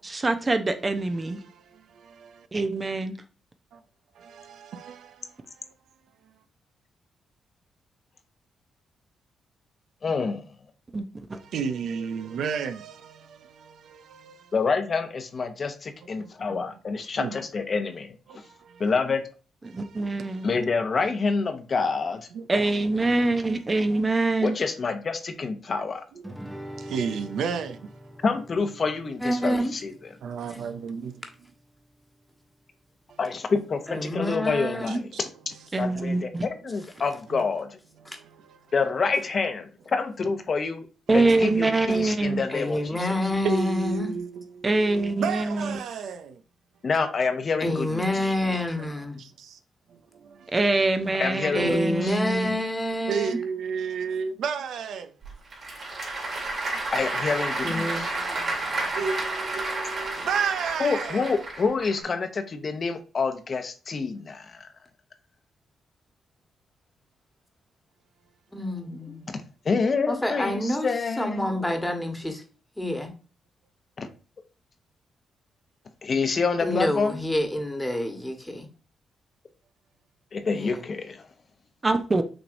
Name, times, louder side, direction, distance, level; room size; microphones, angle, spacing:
voice 1, 0.0-1.4 2.5-3.1 10.9-11.4 19.7-20.5 22.5-24.6 35.7-36.5 41.1-42.4 44.6-45.8 50.5-52.6 81.8-82.2, right 2 dB, 30° right, 0.6 m, -24 dB
voice 2, 0.8-2.5 3.7-3.8 4.1-5.7 6.2-6.4 11.3-14.6 16.2-16.7 17.0-17.4 18.3-18.9 19.6-20.5 22.3-22.5 24.0-24.2 25.8-28.2 30.2-31.3 33.1-33.2 34.9-35.7 36.6-36.7 37.3-37.4 38.0-38.8 42.8-42.9 43.4-46.4 48.8-48.9 49.2-49.6 49.9-50.6 50.9-51.1 51.9-52.2 53.1-55.2 58.9-61.3 72.0-72.1, right 6 dB, 75° right, 0.4 m, -34 dB
voice 3, 10.0-10.4 14.5-18.1 18.8-19.2 20.4-22.3 24.4-26.0 28.2-29.9 33.2-35.0 35.5-37.8 38.7-40.9 41.1-43.1 46.8-48.1 51.2-52.2 56.9-58.1 60.8-64.7 69.3-71.5 74.0-74.1 76.0-77.2 80.3-81.3, left 4 dB, 50° left, 0.8 m, -27 dB
Guitar, 26.2-31.3, equal, 5° right, 0.9 m, -44 dB
voice 4, 29.2-29.7 33.9-35.0 38.1-38.2 42.5-44.1 47.6-49.2 51.5-53.4 57.6-58.6 68.5-69.2 70.1-70.9 71.2-72.3 72.8-73.1 76.6-78.7 80.5-80.8, left 1 dB, 10° left, 1.3 m, -28 dB
Applause / Crowd, 55.2-62.0, right 2 dB, 50° right, 2.3 m, -31 dB
6.0 x 3.1 x 2.6 m
supercardioid pair, 55°, 0 cm